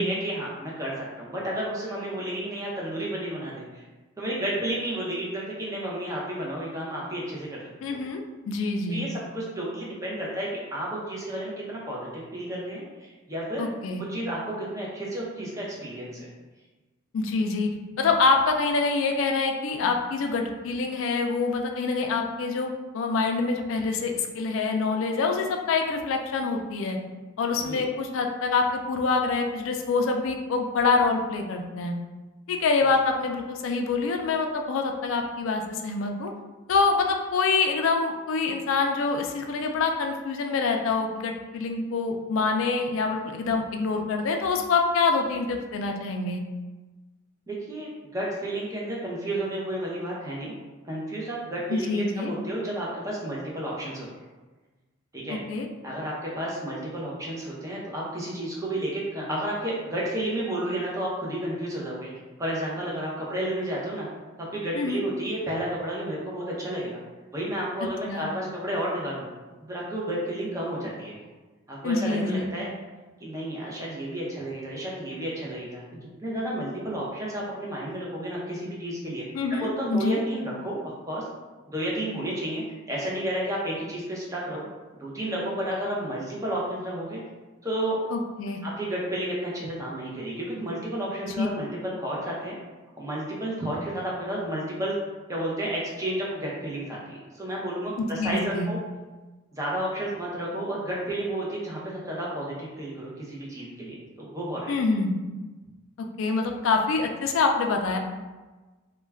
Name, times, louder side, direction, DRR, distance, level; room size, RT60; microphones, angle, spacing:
voice 1, 0.0-3.8 4.2-7.6 7.9-8.0 8.9-13.7 14.0-16.3 27.6-27.8 47.5-50.5 50.8-54.1 55.1-55.4 55.8-62.1 62.4-64.1 64.5-67.0 67.3-69.3 69.7-71.2 71.7-72.7 73.2-79.2 79.5-80.8 81.0-81.2 81.7-84.6 85.0-87.2 87.6-88.0 88.6-92.6 93.0-95.0 95.3-98.8 99.5-104.7, right 1 dB, 15° right, -5 dB, 0.5 m, -31 dB
voice 2, 7.8-9.1 13.6-14.0 17.1-17.7 18.0-22.7 22.9-27.0 27.4-31.9 32.5-36.3 36.7-46.4 51.7-52.3 55.5-55.7 64.8-65.1 68.1-68.2 71.8-72.5 79.3-80.2 88.1-88.6 91.4-91.5 98.0-98.7 104.7-105.1 106.0-108.0, left 4 dB, 65° left, 4 dB, 0.3 m, -26 dB
2.2 x 2.2 x 3.3 m, 1.2 s
head